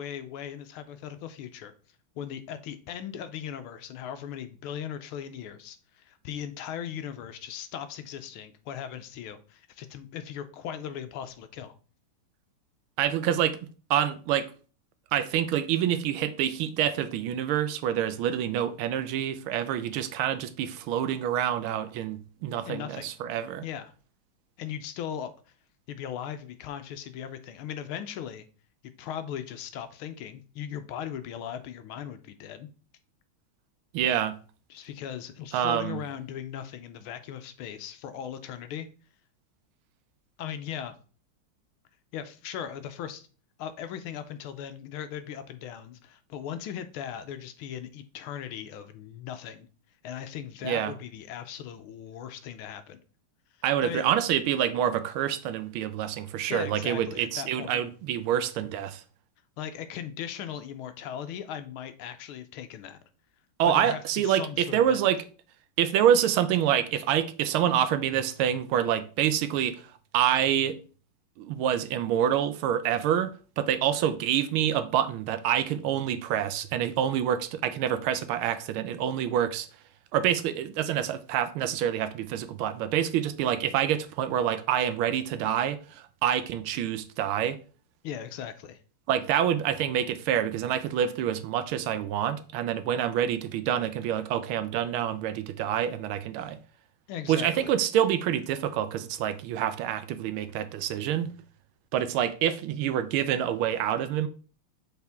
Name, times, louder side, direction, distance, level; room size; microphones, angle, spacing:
voice 1, 0.0-1.7 2.2-11.7 22.7-23.1 23.6-23.9 24.6-25.3 25.9-28.4 28.8-32.7 34.7-38.9 40.4-40.9 42.1-43.3 43.6-49.7 50.0-53.0 53.8-54.0 56.5-57.8 59.6-63.0 63.6-65.1 88.0-88.8 97.1-97.7, left 9 dB, 80° left, 1.5 m, -38 dB
voice 2, 13.0-13.6 13.9-14.5 15.1-23.6 33.9-34.4 35.5-36.0 50.6-50.9 53.6-59.0 63.6-65.2 65.8-70.8 71.4-73.3 73.6-79.7 80.1-87.6 89.1-96.6 97.3-101.3 101.9-104.3, right 10 dB, 75° right, 1.4 m, -27 dB
6.8 x 4.4 x 3.5 m
omnidirectional pair, 2.4 m